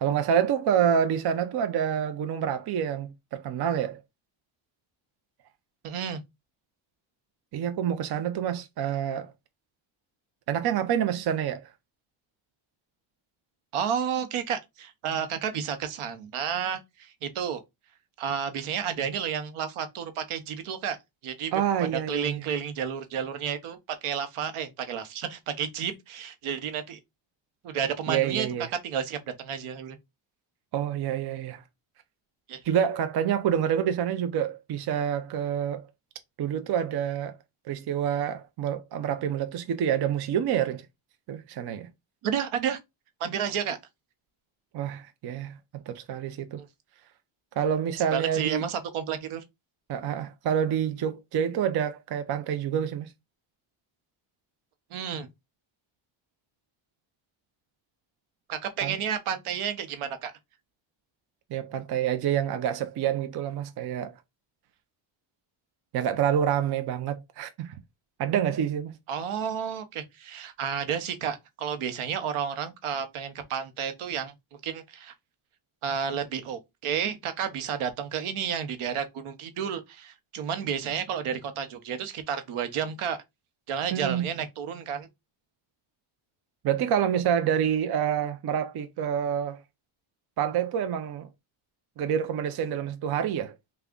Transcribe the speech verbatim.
Kalau nggak salah tuh ke di sana tuh ada Gunung Merapi ya yang terkenal ya. Mm-mm. Iya, aku mau ke sana tuh Mas. Eh, enaknya ngapain ya Mas di sana ya? Oke Kak, Eh, Kakak bisa ke sana. Itu eh, biasanya ada ini loh yang lava tour pakai jeep itu loh Kak. Jadi be- Ah pada iya iya iya. keliling-keliling jalur-jalurnya itu pakai lava, eh pakai lava, pakai jeep. Jadi nanti udah ada Iya pemandunya iya itu Kakak iya. tinggal siap datang aja udah. Oh iya iya iya. Ya. Juga katanya aku dengar-dengar di sana juga bisa ke dulu tuh ada peristiwa Me- Merapi meletus gitu ya. Ada museumnya ya Rej? Di sana ya. Ada, ada. Mampir aja Kak. Wah ya mantap sekali sih itu. Kalau Pas misalnya banget sih, di emang satu komplek itu. ah, ah, ah. kalau di Jogja itu ada kayak pantai juga nggak sih Mas? Hmm, Kakak Pan pengennya pantainya kayak gimana Kak? ya pantai aja yang agak sepian gitu lah Mas kayak ya nggak terlalu rame banget. Ada nggak sih sih Mas? Oh, oke. Ada sih, Kak. Kalau biasanya orang-orang eh, pengen ke pantai itu yang mungkin eh, lebih oke, Kakak bisa datang ke ini yang di daerah Gunung Kidul. Cuman biasanya kalau dari kota Jogja itu sekitar dua jam, Kak. Jalannya jalannya Hmm. naik turun kan? Berarti kalau misalnya dari eh, Merapi ke pantai itu emang gak direkomendasikan dalam satu hari ya?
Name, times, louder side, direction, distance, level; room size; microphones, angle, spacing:
voice 1, 0.0-4.0 7.5-9.3 10.5-11.6 21.5-22.4 28.1-28.7 30.7-31.6 32.6-35.9 36.4-37.4 37.7-40.8 41.3-41.9 44.7-46.6 47.6-48.7 49.9-53.1 58.8-59.0 61.5-64.1 65.9-67.7 68.2-69.0 83.9-84.3 86.6-89.6 90.4-91.3 92.0-93.5, right 9 dB, 50° right, 0.5 m, -27 dB
voice 2, 5.8-6.2 13.7-17.6 18.2-21.0 21.2-21.5 21.9-27.0 27.6-28.5 28.8-30.0 32.5-32.6 42.2-42.8 43.2-43.8 46.6-46.7 48.1-49.4 54.9-55.3 58.5-60.3 69.1-74.3 74.6-75.1 75.8-83.2 83.7-85.1, right 8 dB, 80° right, 0.8 m, -31 dB
3.4 x 2.3 x 3.6 m
cardioid pair, 130°, 50 cm